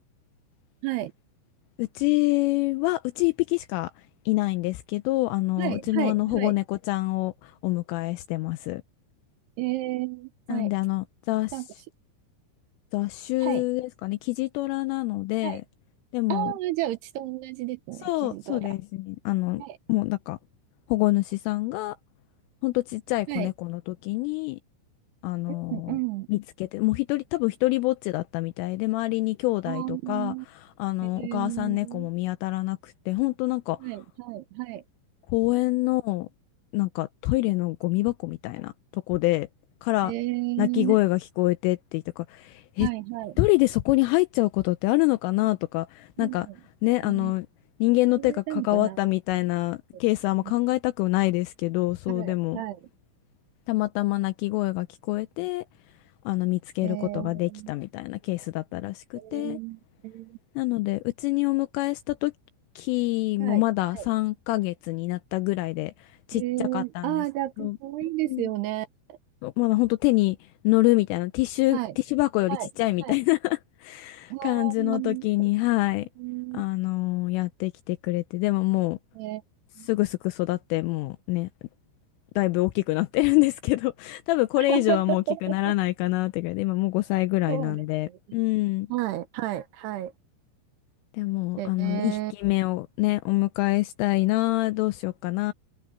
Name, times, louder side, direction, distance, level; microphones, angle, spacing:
voice 1, 1.8-3.9 4.3-8.8 10.5-11.6 12.9-15.6 16.1-16.5 18.0-19.6 19.9-20.4 20.9-22.0 22.6-24.6 25.2-26.0 26.3-30.4 30.8-33.8 35.3-36.3 36.7-39.5 39.8-40.1 40.6-42.9 43.4-46.5 46.8-47.5 47.8-52.6 53.7-55.6 56.3-59.6 60.6-62.3 62.8-67.2 67.6-67.8 68.3-68.5 69.4-70.4 70.6-76.1 76.5-79.0 79.8-81.5 82.4-88.9 91.1-95.5, left 20 dB, 80° left, 3.1 m, -26 dB
voice 2, 5.6-6.5 9.6-10.7 11.5-11.7 13.4-13.6 15.4-15.6 16.3-18.7 19.6-19.8 23.3-23.5 25.5-26.3 29.7-30.5 31.0-32.1 33.8-34.8 40.0-41.0 42.8-43.3 46.2-46.5 47.0-47.3 48.2-49.0 49.3-49.4 52.1-52.8 56.8-57.7 59.1-60.4 63.4-63.6 63.9-64.1 66.3-68.9 71.7-71.9 72.5-72.7 73.0-73.2 74.3-75.3 76.2-76.6 79.2-79.4 79.8-79.9 84.6-85.7 87.5-87.8 88.0-88.2 88.9-90.1 91.6-92.3, right 16 dB, 80° right, 2.4 m, -32 dB
omnidirectional pair, 6.0 m